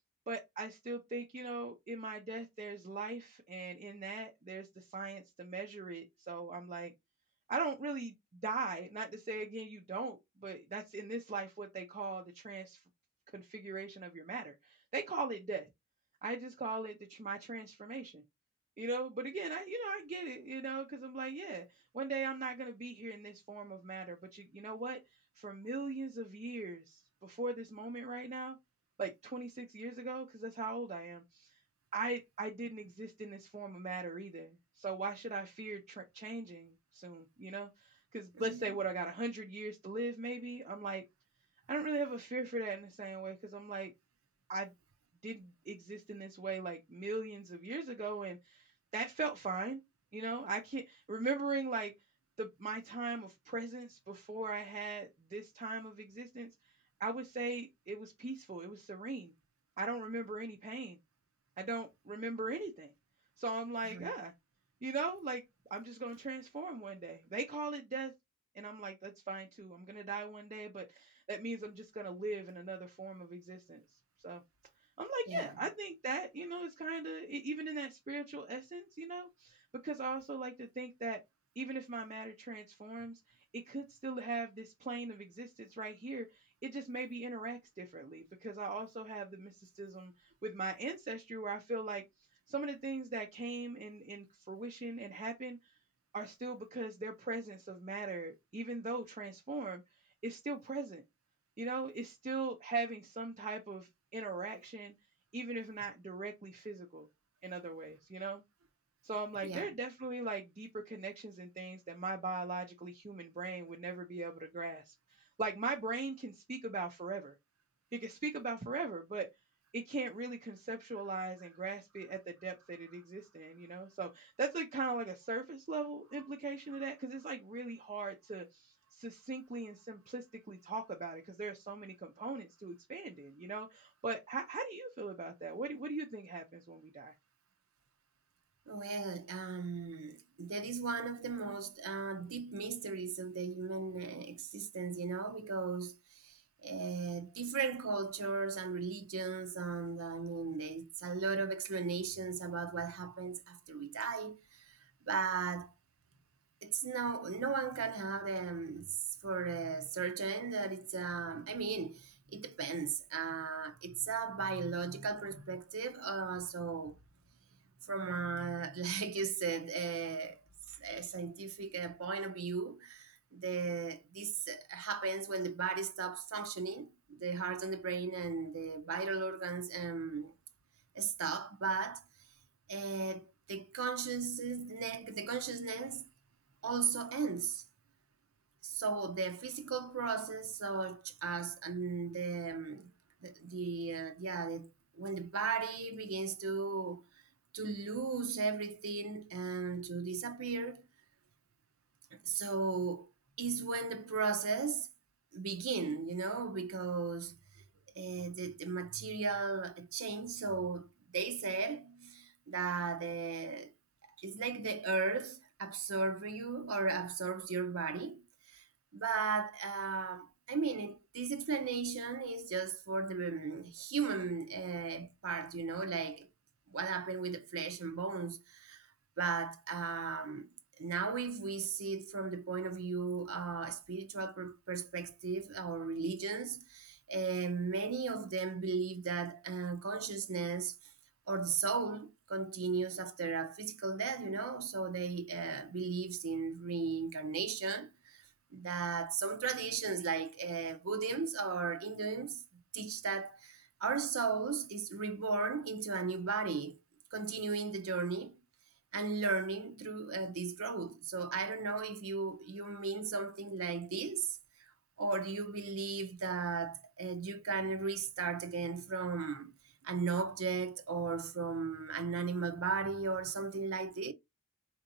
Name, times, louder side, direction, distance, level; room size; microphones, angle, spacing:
voice 1, 0.3-6.9 7.5-12.8 13.3-15.7 16.2-18.2 18.8-21.6 21.9-25.0 25.4-28.6 29.0-31.6 31.9-41.0 41.7-43.9 44.5-44.7 45.2-49.8 50.1-51.9 52.4-56.5 57.0-59.3 59.8-61.0 61.6-62.9 63.4-64.3 64.8-65.4 65.7-68.1 68.5-73.8 74.2-74.4 75.0-81.2 81.6-83.2 83.5-92.0 92.5-95.7 96.1-99.8 100.2-101.0 101.6-104.9 105.3-107.1 107.4-108.4 109.0-117.3 117.9-119.3 119.7-137.1, right 3 dB, 30° right, 0.5 m, -40 dB
voice 2, 138.7-146.0 146.2-146.3 146.6-154.4 155.0-155.7 156.6-158.9 159.2-167.0 167.9-170.4 170.8-180.3 180.9-182.0 182.7-186.0 186.6-187.6 188.6-192.9 193.2-194.7 195.0-197.0 197.5-200.8 202.1-203.1 203.4-204.9 205.3-207.4 208.0-213.7 214.0-218.2 218.5-218.6 218.9-226.3 226.7-228.8 229.2-230.5 230.8-240.7 241.3-248.2 248.5-252.4 252.7-256.8 257.1-258.4 258.9-264.3 265.0-269.5 269.8-274.1, right 5 dB, 75° right, 0.7 m, -36 dB
4.4 x 2.8 x 2.6 m
head